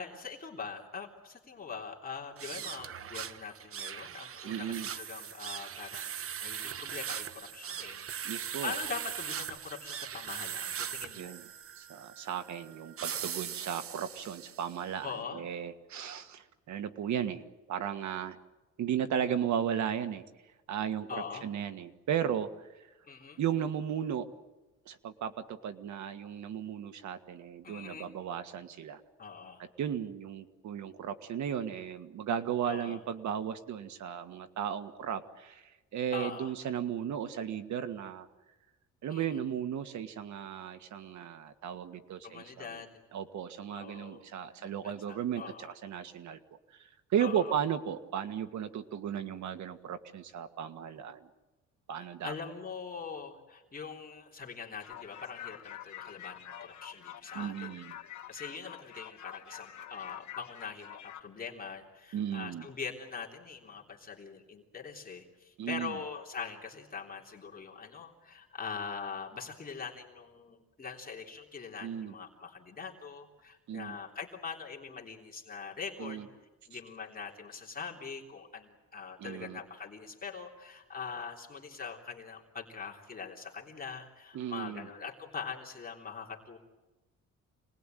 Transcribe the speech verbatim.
Ah, sa ikaw ba, ah, sa tingin mo ba, ah, 'di ba yung mga gobyerno natin ngayon ang una kasi Mm. talagang, ah, parang may problema ay korapsyon, eh. Yes po. Paano dapat tugunan ang korapsyon sa pamahalaan sa tingin mo? Yung sa sa'kin yung pagtugon sa korapsyon sa pamahalaan, Oo. eh, ano po 'yan, eh, parang, ah, hindi na talaga mawawala 'yan, eh, ah, yung korapsyon Oo. na 'yan, eh. Pero Mhm. yung namumuno sa pagpapatupad na yung namumuno sa'tin, eh, doon Mm. nababawasan sila Oo. at yun yung kung yung korapsyon na yun, eh, magagawa lang yung Oo. pagbawas doon sa mga taong korap, eh, dun Oo. sa namuno o sa leader na alam mo yun, Mm. namuno sa isang, ah, isang, ah, tawag dito, sa isang Komunidad. opo, sa mga gano'ng Oo, sa sa local bansa, government at oo. tsaka sa national po. Kayo po, Oo. paano po? Paano niyo po natutugunan yung mga gano'ng korapsyon sa pamahalaan? Paano dapat? Alam mo, yung sabi nga natin 'di ba parang hirap naman talaga kalabanin yung korapsyon dito sa atin, eh. Mm. Kasi yun naman talaga yung parang isang, ah, pangunahing, ah, problema, ah, sa Mm. gobyerno natin, eh, mga pansariling interes, eh. Hmm. Pero sa'kin kasi tama siguro yung ano, ah, basta kilalanin yung lalo sa eleksyon kilalanin yung Hmm. mga mga kandidato Hmm. na kahit papaano, eh, may malinis na record. Hmm. Hindi man natin masasabi kung an ah, talagang Mm. napakalinis pero, ah, muli sa kanilang pagkakilala sa kanila, mga Hmm. gano'n at kung paano sila makakatu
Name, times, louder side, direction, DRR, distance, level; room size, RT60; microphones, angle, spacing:
voice 1, 0.0-11.4 15.0-15.4 21.1-21.5 23.1-23.4 27.6-28.1 29.2-29.7 32.6-33.0 36.1-36.5 39.1-39.4 42.2-43.0 43.7-44.3 44.6-45.7 47.2-47.5 51.9-57.8 58.3-76.3 76.7-86.6, left 5 dB, 30° left, -1 dB, 3.4 m, -43 dB
sound 1, 2.3-14.8, right 8 dB, 50° right, 0.9 m, -40 dB
voice 2, 4.4-4.9 8.3-8.7 11.2-11.4 11.8-17.4 17.7-18.4 18.8-20.2 20.7-22.5 23.4-24.3 24.9-29.0 29.8-35.6 35.9-38.3 39.0-42.8 43.1-46.4 46.8-51.3 51.9-52.3 57.4-58.0 62.1-62.6 65.6-66.0 71.8-72.1 73.7-74.0 76.0-76.3 79.2-79.6 84.3-84.9, right 9 dB, 70° right, 9 dB, 1.8 m, -35 dB
sound 2, 54.8-61.2, left 11 dB, 70° left, 2.4 m, -47 dB
27.0 x 20.0 x 9.2 m, 1.1 s
cardioid pair, 115°, 30 cm